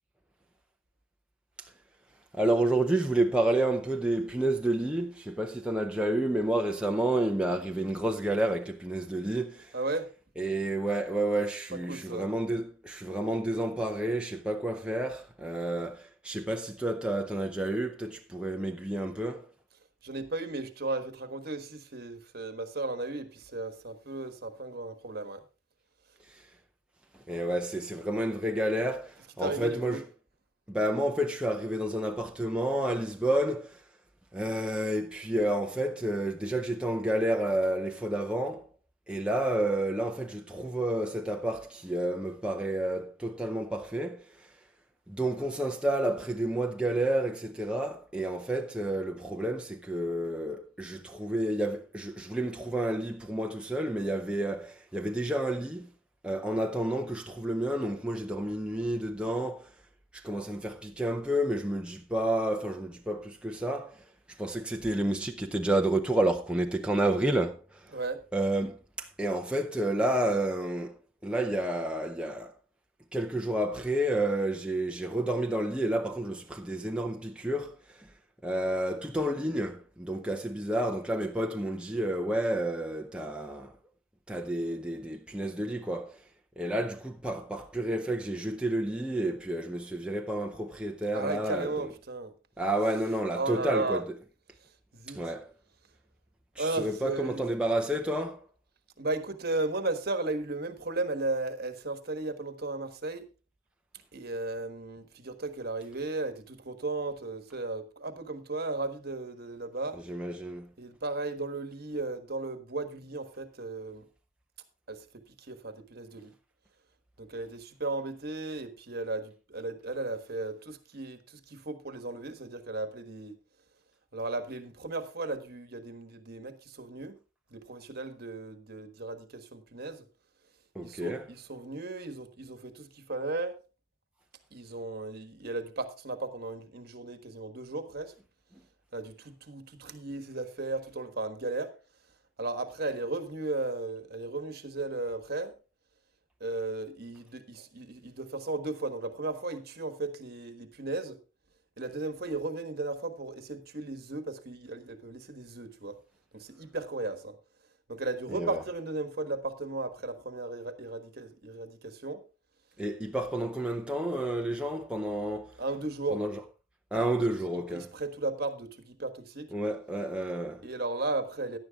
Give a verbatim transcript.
Alors aujourd'hui, je voulais parler un peu des punaises de lit. Je sais pas si t'en as déjà eu, mais moi récemment, il m'est arrivé une grosse galère avec les punaises de lit. Ah ouais? Et ouais, ouais, ouais, je Pas suis, je cool suis ça. vraiment, dés- je suis vraiment désemparé. Je sais pas quoi faire. Euh, je sais pas si toi, t'as- t'en as déjà eu. Peut-être tu pourrais m'aiguiller un peu. J'en ai pas eu, mais je te, je vais te raconter aussi. C'est, c'est- ma soeur elle en a eu, et puis c'est c'est un peu, c'est un peu un, grand problème, ouais. Et ouais, c'est, c'est vraiment une vraie galère. Qu'est-ce qui t'est En arrivé fait, du moi, je, coup? bah moi, en fait, je suis arrivé dans un appartement à Lisbonne. Euh, et puis euh, en fait, euh, déjà que j'étais en galère euh, les fois d'avant, et là, euh, là en fait, je trouve euh, cet appart qui euh, me paraît euh, totalement parfait. Donc on s'installe après des mois de galère, et cetera. Et en fait, euh, le problème, c'est que je trouvais, il y avait, je, je voulais me trouver un lit pour moi tout seul, mais il y avait, euh, il y avait déjà un lit euh, en attendant que je trouve le mien. Donc moi, j'ai dormi une nuit dedans. Je commence à me faire piquer un peu, mais je me dis pas, enfin, je me dis pas plus que ça. Je pensais que c'était les moustiques qui étaient déjà de retour alors qu'on était qu'en avril. Ouais. Euh, et en fait, euh, là, euh, là, il y a, il y a quelques jours après, euh, j'ai, j'ai redormi dans le lit et là, par contre, je me suis pris des énormes piqûres, euh, tout en ligne, donc assez bizarre. Donc là, mes potes m'ont dit, euh, ouais, euh, t'as, t'as des, des, des punaises de lit, quoi. Et là, du coup, par, par pur réflexe, j'ai jeté le lit et puis euh, je me suis fait virer par un propriétaire, Ah ouais, là. carrément, Donc, putain. ah ouais, non, non, la Oh là totale, quoi. là. Ouais. Zut. Tu Ah, saurais pas comment t'en c'est... débarrasser, toi? Bah écoute, euh, moi ma soeur elle a eu le même problème. Elle, a- elle s'est installée il y a pas longtemps à Marseille. Et euh, figure-toi qu'elle est arrivée, elle était toute contente, euh, c'est euh, un peu comme toi, ravie de, de- là-bas. J'imagine. Et pareil, dans le lit, euh, dans le bois du lit, en fait, euh, elle s'est fait piquer, enfin des punaises de lit. Donc elle a été super embêtée, et puis elle a, dû- elle a, elle, elle a fait euh, tout ce qui est, tout ce qu'il faut pour les enlever, c'est-à-dire qu'elle a appelé des... Alors elle a appelé une première fois, elle a dû, il y a des, des- des mecs qui sont venus, des professionnels de, de- d'éradication de punaises. Ils Ok. sont, ils sont venus, ils ont, ils ont fait tout ce qu'il fallait. Ils ont, et elle a dû partir de son appart pendant une, une journée, quasiment deux jours presque. Elle a dû tout, tout, tout trier, ses affaires, tout enlever, enfin une galère. Alors après, elle est revenue, euh, elle est revenue chez elle euh, après. Euh, il, de- il, il- il doit faire ça en deux fois. Donc la première fois, il tue en fait les, les punaises. Et la deuxième fois, il revient une dernière fois pour essayer de tuer les œufs parce qu'elles peuvent laisser des œufs, tu vois. Donc c'est hyper coriace, hein. Donc elle a dû Et ouais. repartir une deuxième fois de l'appartement après la première éra- éradica- éradication. Et ils partent pendant combien de temps, euh, les gens? Pendant, Un ou deux jours. pendant genre un ou deux jours, ok. Il se prête tout l'appart de trucs hyper toxiques. Ouais, ouais, ouais. Ouais. Et alors là, après, elle est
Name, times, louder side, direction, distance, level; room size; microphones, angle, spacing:
voice 1, 2.3-9.7 10.4-19.4 26.3-26.4 27.3-30.0 30.7-33.8 34.3-38.7 39.1-44.5 45.1-55.9 56.2-59.7 60.1-67.9 68.3-70.9 71.2-72.5 73.1-78.1 78.4-83.7 84.3-86.2 86.6-91.9 92.6-94.0 95.1-95.5 96.6-98.4 110.1-110.7 130.8-131.3 158.3-158.6 162.8-165.5 166.1-166.3 166.9-167.9 169.5-170.6, right 1 dB, 5° right, 0.7 m, -30 dB
voice 2, 9.7-10.1 11.9-12.3 20.0-25.4 29.4-30.0 67.9-68.2 91.1-92.3 93.3-94.0 94.9-95.2 96.6-97.4 99.0-103.3 104.1-110.0 110.8-114.1 114.9-115.0 115.4-116.3 117.2-123.4 124.1-127.2 127.5-130.0 130.8-133.5 134.5-138.1 138.9-141.7 142.4-145.5 146.4-151.2 151.8-156.0 156.3-157.4 157.9-162.2 165.6-166.2 167.7-169.5 170.6-171.6, right 2 dB, 50° right, 1.3 m, -35 dB
17.0 x 11.0 x 2.4 m
head